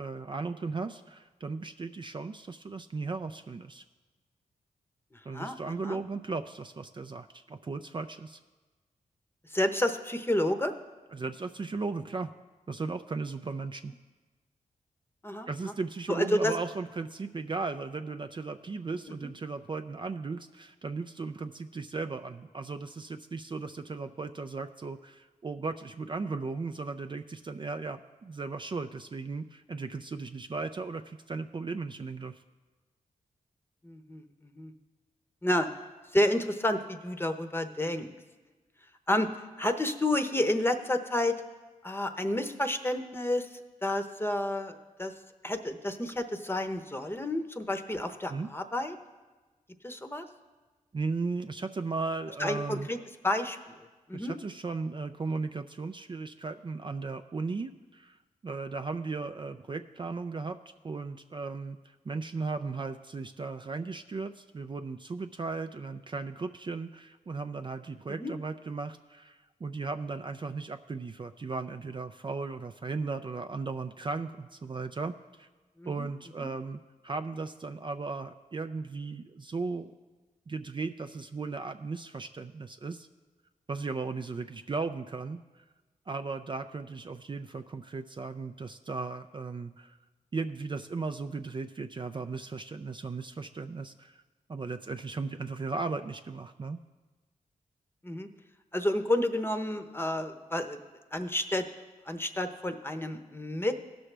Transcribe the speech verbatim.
Ahnung drin hast, dann besteht die Chance, dass du das nie herausfindest. Dann wirst du Aha, aha. angelogen und glaubst das, was der sagt, obwohl es falsch ist. Selbst als Psychologe? Selbst als Psychologe, klar. Das sind auch keine Supermenschen. Aha, Das ist aha. dem So, also Psychologen das aber auch vom Prinzip egal, weil wenn du in der Therapie bist und den mhm. Therapeuten anlügst, dann lügst du im Prinzip dich selber an. Also das ist jetzt nicht so, dass der Therapeut da sagt so, oh Gott, ich wurde angelogen, sondern der denkt sich dann eher, ja, selber schuld. Deswegen entwickelst du dich nicht weiter oder kriegst deine Probleme nicht in den Griff. Mhm, mhm. Na, sehr interessant, wie du darüber denkst. Ähm, hattest du hier in letzter Zeit äh, ein Missverständnis, das, äh, das, hätte, das nicht hätte sein sollen, zum Beispiel auf der Mhm. Arbeit? Gibt es sowas? Hm, Ich hatte mal, Hast du ein ähm, konkretes Beispiel? ich Mhm. hatte schon äh, Kommunikationsschwierigkeiten an der Uni. Äh, da haben wir äh, Projektplanung gehabt und ähm, Menschen haben halt sich da reingestürzt. Wir wurden zugeteilt in ein kleine Grüppchen und haben dann halt die Mhm. Projektarbeit gemacht und die haben dann einfach nicht abgeliefert. Die waren entweder faul oder verhindert oder andauernd krank und so weiter Mhm. und Mhm. ähm, haben das dann aber irgendwie so gedreht, dass es wohl eine Art Missverständnis ist, was ich aber auch nicht so wirklich glauben kann. Aber da könnte ich auf jeden Fall konkret sagen, dass da ähm, irgendwie das immer so gedreht wird, ja, war Missverständnis, war Missverständnis. Aber letztendlich haben die einfach ihre Arbeit nicht gemacht, ne? Mhm. Also im Grunde genommen, äh, wa- anstatt, anstatt von einem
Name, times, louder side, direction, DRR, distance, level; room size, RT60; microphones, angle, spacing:
voice 1, 0.0-3.8 5.2-8.4 11.1-12.3 12.7-13.9 15.5-32.4 48.3-48.5 50.9-52.9 54.1-75.5 75.9-79.9 80.5-83.1 83.7-85.6 86.1-90.0 90.3-94.2 94.5-96.8, right 4 dB, 35° right, 8 dB, 0.4 m, -36 dB
voice 2, 9.4-10.7 15.2-15.7 16.1-16.5 19.1-19.2 33.8-34.7 35.4-35.7 36.1-38.1 39.1-39.3 39.6-41.4 41.8-45.1 45.4-49.0 49.8-50.3 52.4-53.0 53.2-53.6 54.1-54.3 68.1-68.3 75.8-76.1 76.4-76.5 98.0-98.3 98.7-100.8 101.1-101.7 102.1-103.7, left 1 dB, 15° left, 7 dB, 0.9 m, -30 dB
16.0 x 6.1 x 3.3 m, 1.3 s
cardioid pair, 55°, 14 cm